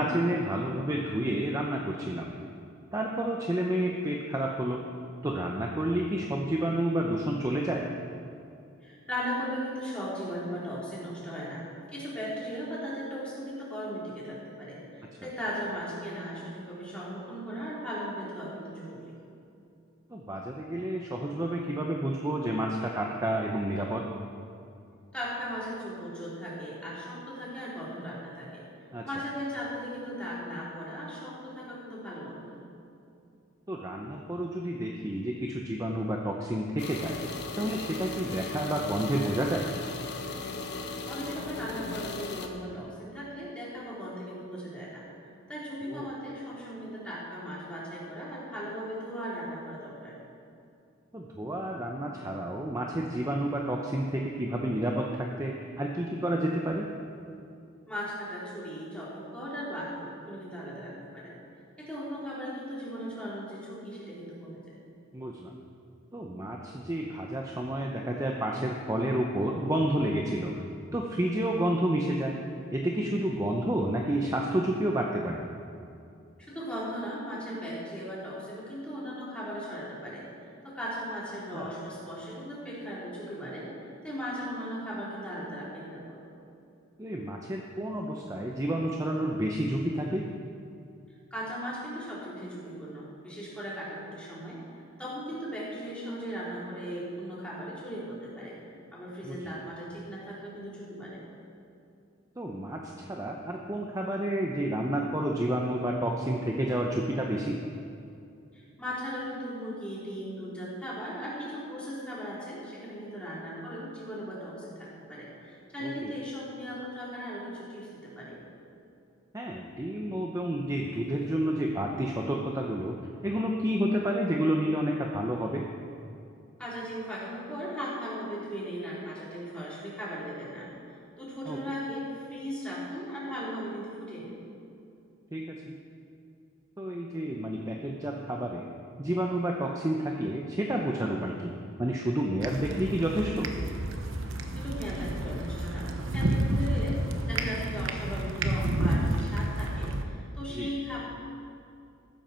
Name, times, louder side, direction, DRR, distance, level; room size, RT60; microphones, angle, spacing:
voice 1, 0.0-2.3 2.9-4.8 5.2-7.9 15.2-15.3 20.1-24.1 28.9-29.1 33.7-37.2 37.6-39.7 45.9-46.1 51.1-55.1 55.4-56.9 65.1-65.5 66.1-70.5 70.9-72.4 72.7-75.4 81.5-81.7 87.0-90.3 99.2-99.6 102.4-107.6 115.8-116.1 119.3-123.0 123.2-125.6 131.5-131.6 135.3-135.6 136.8-138.6 139.0-143.5 150.5-150.7, right 1 dB, 15° right, 0 dB, 0.8 m, -30 dB
voice 2, 8.8-11.6 11.9-19.1 25.1-28.7 29.0-32.6 41.1-45.1 45.5-50.1 57.9-61.4 61.8-64.6 76.4-80.2 80.6-86.2 91.3-94.6 95.0-98.5 98.9-101.2 108.5-118.4 126.6-130.7 131.2-134.4 144.6-147.0 147.3-151.0, equal, 5° left, -8 dB, 3.9 m, -37 dB
sound 1, 36.8-42.5, left 3 dB, 55° left, 1.2 m, -37 dB
sound 2, 142.4-150.0, right 1 dB, 70° right, 1.1 m, -30 dB
15.0 x 12.5 x 4.5 m, 2.5 s
head